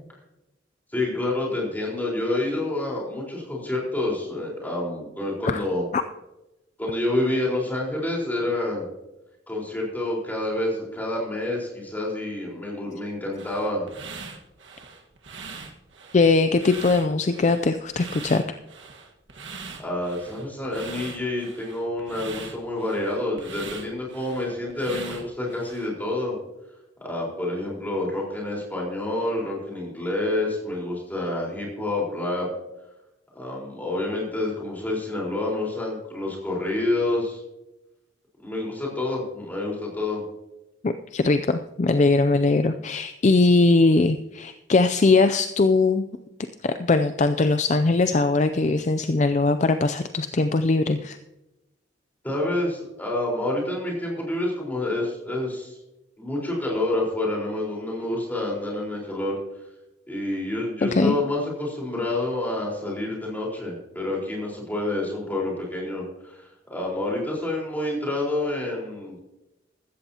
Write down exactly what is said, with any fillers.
Sí, claro, te entiendo. Yo he ido a muchos conciertos, eh, am, cu- cuando, cuando yo vivía en Los Ángeles, era concierto cada vez, cada mes quizás, y me, gu- me encantaba. ¿Qué, qué tipo de música te gusta escuchar? Ah, sabes, a mí yo tengo un gusto muy variado, dependiendo de cómo me siente, a mí me gusta casi de todo. Ah, por ejemplo, rock en español, rock en inglés, me gusta hip hop, rap. Am, obviamente, como soy de Sinaloa, me gustan los corridos, me gusta todo, me gusta todo. Qué rico, me alegro, me alegro. ¿Y qué hacías tú, t- eh, bueno, tanto en Los Ángeles ahora que vives en Sinaloa para pasar tus tiempos libres? Sabes, Am, ahorita en mis tiempos libres, como es, es mucho calor afuera, no me, gu- no me gusta andar en el calor. Y yo, yo Ok. estaba más acostumbrado a salir de noche, pero aquí no se puede, es un pueblo pequeño. Am, ahorita estoy muy entrado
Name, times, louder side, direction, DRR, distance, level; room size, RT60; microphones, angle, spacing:
voice 1, 0.9-5.8 6.8-8.9 9.5-13.9 19.8-26.4 27.0-32.5 33.3-37.4 38.4-40.2 52.2-55.7 56.2-59.4 60.1-69.2, left 2 dB, 10° left, -4 dB, 4.3 m, -28 dB
sound 1, 13.4-25.9, right 4 dB, 70° right, 1.6 m, -41 dB
voice 2, 16.1-18.6 40.8-46.1 46.6-51.2 60.8-61.2, left 3 dB, 35° left, 9 dB, 0.4 m, -21 dB
15.5 x 13.5 x 2.9 m, 0.96 s
head